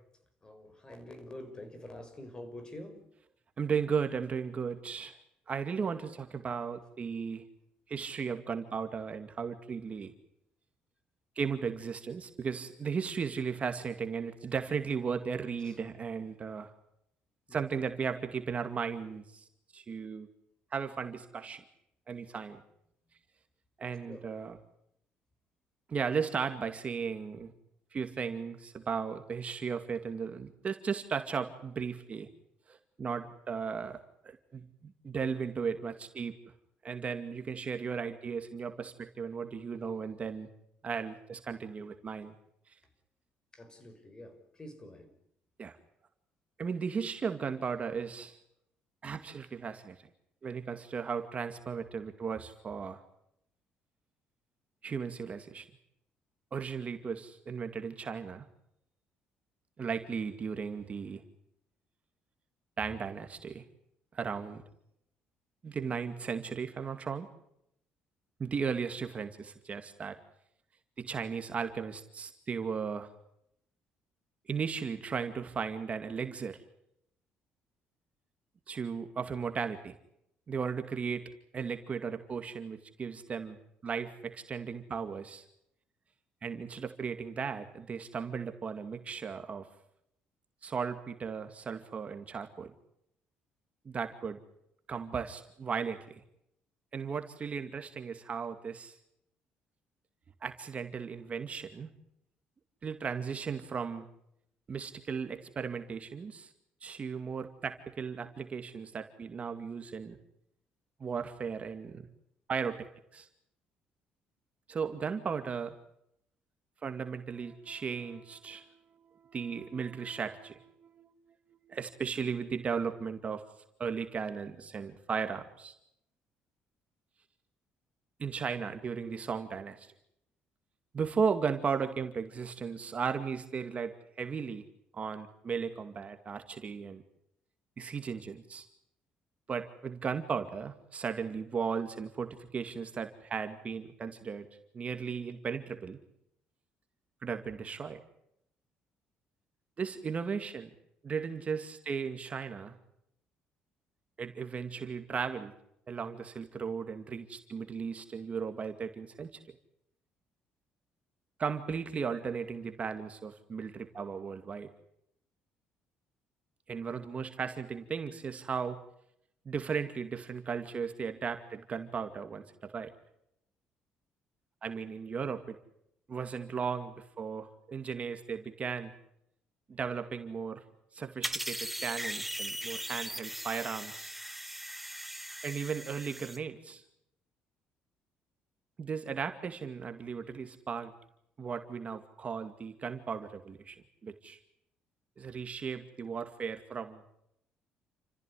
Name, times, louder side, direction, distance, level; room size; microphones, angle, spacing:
voice 1, 0.4-3.0 15.6-15.8 17.5-17.6 24.1-24.3 43.5-45.1, left 1 dB, 20° left, 5.8 m, -47 dB
voice 2, 3.6-5.2 5.5-7.5 7.9-10.1 11.4-16.7 17.5-20.3 20.7-21.6 22.1-22.6 23.8-24.6 25.9-27.5 27.9-32.3 32.7-36.4 36.8-40.5 40.8-42.3 42.7-42.8 45.6-45.7 46.6-48.4 49.0-50.0 50.4-53.0 54.8-55.7 56.5-58.5 59.8-61.2 62.8-63.6 64.1-64.6 65.6-67.3 68.4-70.2 71.0-73.1 74.5-76.6 78.7-80.0 80.5-81.2 81.5-85.4 86.4-89.7 90.6-92.7 93.8-94.4 94.9-96.2 96.9-99.0 100.4-101.9 102.8-104.1 104.7-106.5 106.8-110.2 111.0-112.1 112.5-112.9 113.1-113.3 114.7-115.8 116.8-121.1 121.5-123.4 123.8-125.7 128.2-129.9 130.9-134.7 134.9-137.0 137.8-138.7 139.5-144.5 144.7-146.0 147.2-148.0 149.8-150.7 151.0-152.8 154.2-155.5 155.9-159.4 161.4-164.7 166.7-168.8 169.5-172.9 174.6-175.6 176.1-178.9 179.7-180.6 180.9-184.1 185.4-186.8 188.8-190.9 191.4-194.4 195.2-197.1, right 6 dB, 40° right, 2.2 m, -36 dB
sound 1, 181.2-186.4, right 1 dB, 5° right, 1.7 m, -39 dB
29.5 x 15.0 x 9.9 m
cardioid pair, 100°, 4 cm